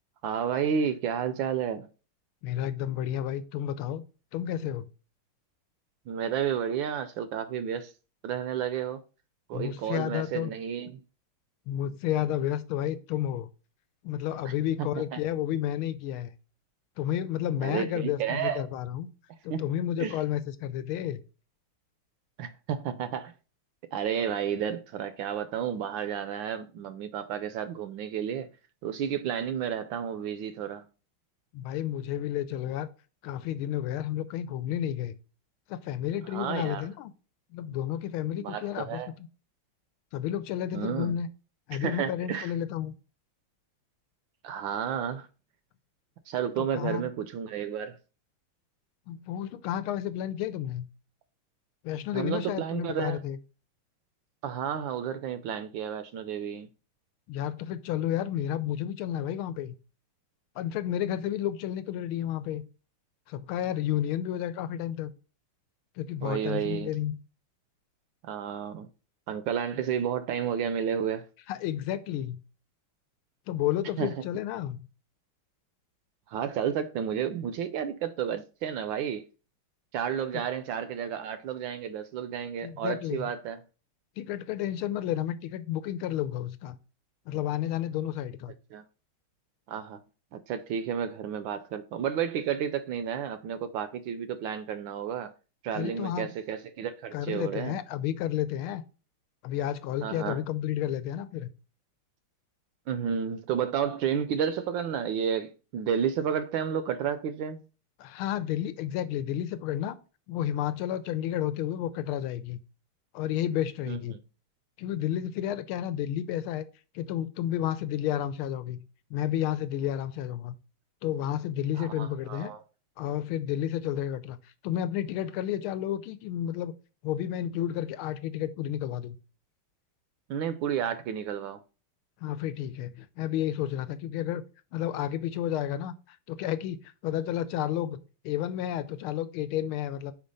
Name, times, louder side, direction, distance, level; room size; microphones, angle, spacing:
voice 1, 0.2-1.9 6.1-7.9 8.2-9.0 9.5-11.0 14.4-14.5 14.8-15.2 17.6-18.6 19.5-19.6 20.0-20.2 22.4-23.3 23.9-28.5 28.8-30.9 36.3-36.8 38.3-39.1 40.7-41.1 41.8-42.5 44.4-45.3 46.3-48.0 52.1-53.2 54.4-56.7 66.2-66.9 68.2-68.9 69.3-71.3 74.0-74.1 76.3-79.2 79.9-83.6 88.7-88.8 89.7-90.0 90.3-95.3 95.6-97.8 100.0-100.4 102.9-107.6 113.9-114.2 121.8-122.6 130.3-131.6, right 8 dB, 75° right, 1.2 m, -31 dB
voice 2, 2.4-4.0 4.3-4.9 9.5-10.5 11.7-13.5 14.0-16.3 17.0-19.1 19.4-21.2 31.5-32.9 33.2-35.1 35.7-37.1 37.5-39.3 40.1-41.3 41.7-42.9 46.6-47.1 49.1-50.9 51.8-53.4 57.3-59.7 60.6-62.6 63.3-65.1 66.0-67.1 71.5-72.4 73.5-74.8 80.3-80.4 82.6-83.3 84.2-86.8 87.3-88.5 95.7-96.3 97.1-98.8 99.4-101.5 108.0-110.0 110.3-112.6 113.1-114.2 114.8-116.6 116.9-118.8 119.1-120.5 121.0-122.5 123.0-126.7 127.0-129.2 132.2-134.4 134.7-136.8 137.0-138.0 138.2-140.1, left 11 dB, 80° left, 1.4 m, -31 dB
5.1 x 4.4 x 5.4 m
omnidirectional pair, 2.4 m